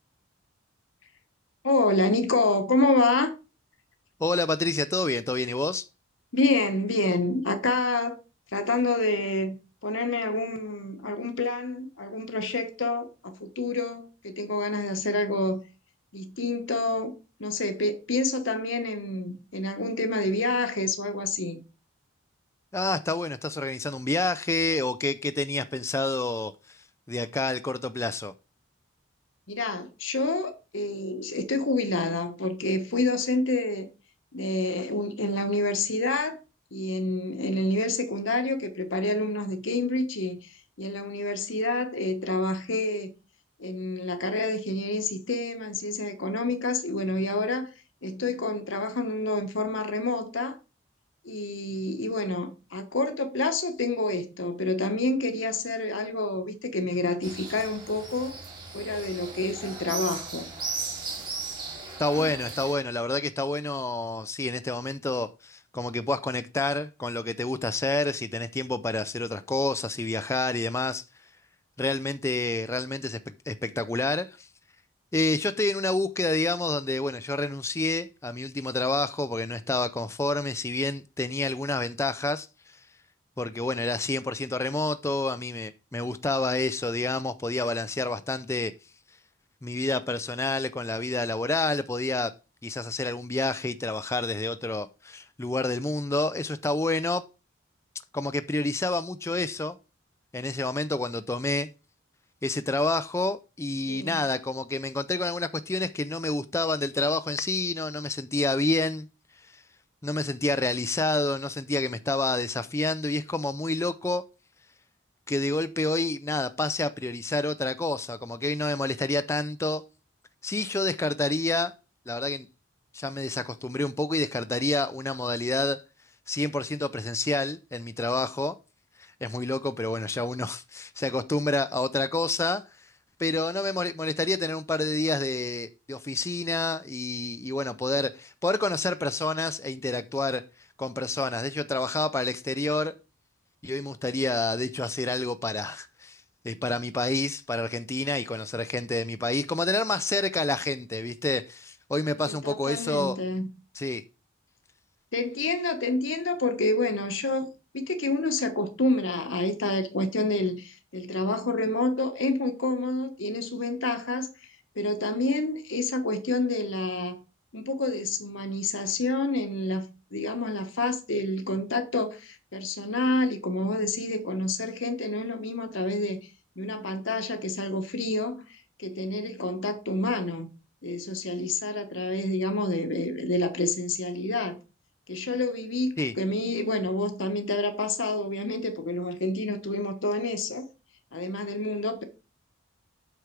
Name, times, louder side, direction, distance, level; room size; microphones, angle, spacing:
voice 1, 1.6-3.3 6.3-8.2 8.5-9.6 9.8-15.6 16.1-17.1 17.4-21.6 29.5-33.9 34.3-36.4 36.7-43.1 43.6-47.7 48.0-50.5 51.2-58.4 58.7-60.5 103.9-104.2 152.2-153.5 155.1-157.5 157.7-164.3 164.7-167.2 167.5-176.2 176.6-180.5 180.8-184.6 185.1-190.6 191.1-192.0, left 2 dB, 85° left, 1.2 m, -28 dB
voice 2, 4.2-5.9 22.7-28.3 62.0-71.0 71.8-73.2 73.5-74.5 75.1-82.8 83.4-88.7 89.6-92.3 92.6-97.2 98.1-99.8 100.3-101.7 102.4-109.1 109.5-109.6 110.0-114.2 115.3-119.8 120.4-121.7 122.1-122.5 122.9-125.8 126.3-128.6 129.0-132.6 133.2-140.4 140.8-142.9 143.6-153.2 153.8-154.0 186.0-186.1, left 2 dB, 15° left, 0.4 m, -28 dB
sound 1, 57.2-62.7, right 4 dB, 25° right, 2.7 m, -37 dB
8.2 x 6.1 x 4.6 m
head